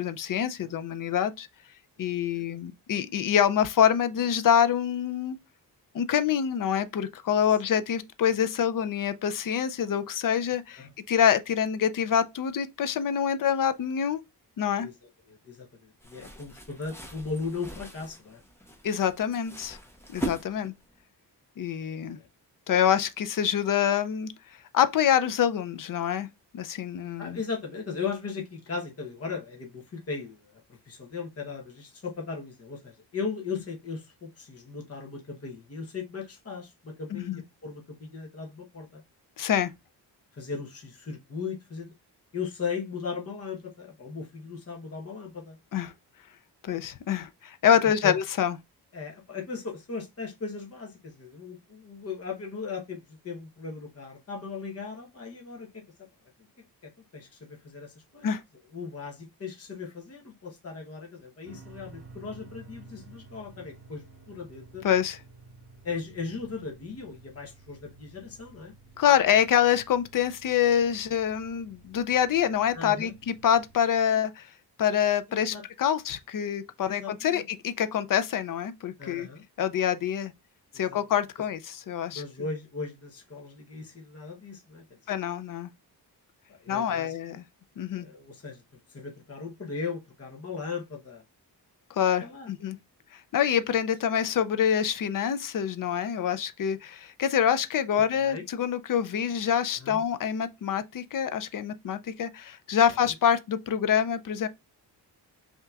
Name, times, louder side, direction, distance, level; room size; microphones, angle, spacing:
voice 1, 0.0-1.5 2.0-5.4 5.9-14.2 14.6-14.9 18.8-19.8 20.1-20.7 21.6-22.2 22.7-24.3 24.7-26.3 26.5-27.4 37.1-37.4 39.4-39.7 45.7-45.9 46.6-48.6 58.2-58.4 64.8-65.2 69.0-74.5 74.8-79.3 79.6-80.3 80.8-82.2 85.1-85.7 86.7-87.4 87.8-88.1 91.9-92.8 93.1-104.5, left 9 dB, 55° left, 0.5 m, -26 dB
voice 2, 15.3-18.4 22.2-22.3 27.2-39.0 40.3-41.9 42.3-45.6 48.0-48.1 48.9-55.8 56.8-58.4 58.7-64.8 65.8-68.7 72.7-73.1 75.3-75.6 76.9-77.4 79.0-79.4 80.9-81.0 82.1-84.8 86.6-87.2 87.9-88.6 88.9-91.2 92.2-92.5 98.1-98.4 99.8-100.0 103.0-103.1, left 5 dB, 35° left, 1.0 m, -37 dB
sound 1, 16.0-21.0, right 2 dB, 5° left, 0.7 m, -40 dB
sound 2, 61.4-73.8, right 3 dB, 35° right, 1.3 m, -52 dB
5.6 x 2.9 x 2.4 m
wide cardioid pair, 175°, 41 cm